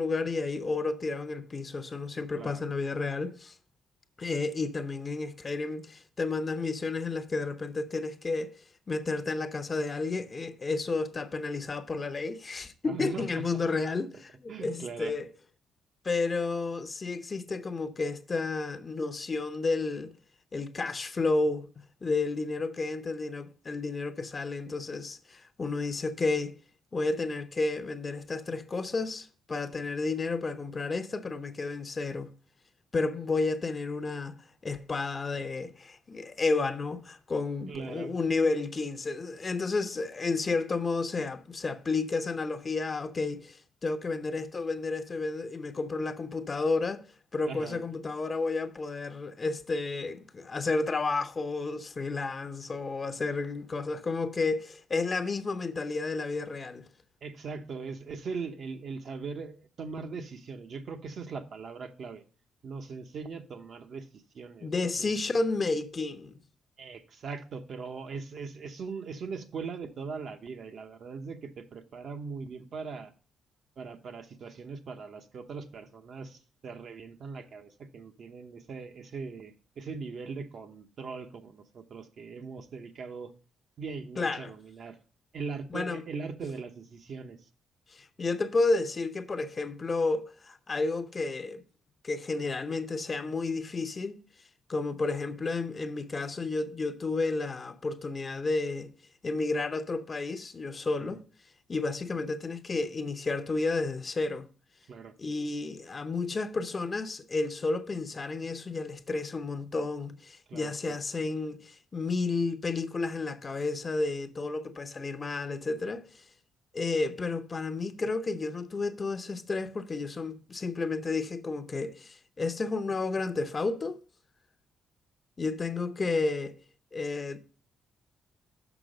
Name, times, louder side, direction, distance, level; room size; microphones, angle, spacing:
voice 1, 0.0-3.5 4.2-8.6 8.9-15.3 16.0-20.1 20.5-21.7 22.0-26.5 26.9-32.3 32.9-34.4 34.6-47.0 47.3-56.9 64.6-66.3 84.2-84.5 85.7-86.0 87.9-91.6 92.0-94.2 94.7-98.9 99.2-101.2 101.7-104.5 105.2-116.2 116.7-124.0 125.4-126.6 126.9-127.4, left 3 dB, 35° left, 0.7 m, -31 dB
voice 2, 12.8-13.6 14.5-15.2 37.7-38.2 47.5-47.8 57.2-62.2 62.6-64.1 64.3-65.1 66.8-73.1 73.8-83.3 83.8-85.0 85.3-87.4 101.1-101.2 104.9-105.1 110.5-111.0, right 5 dB, 60° right, 1.0 m, -40 dB
6.0 x 5.9 x 5.1 m
cardioid pair, 90°, 0 cm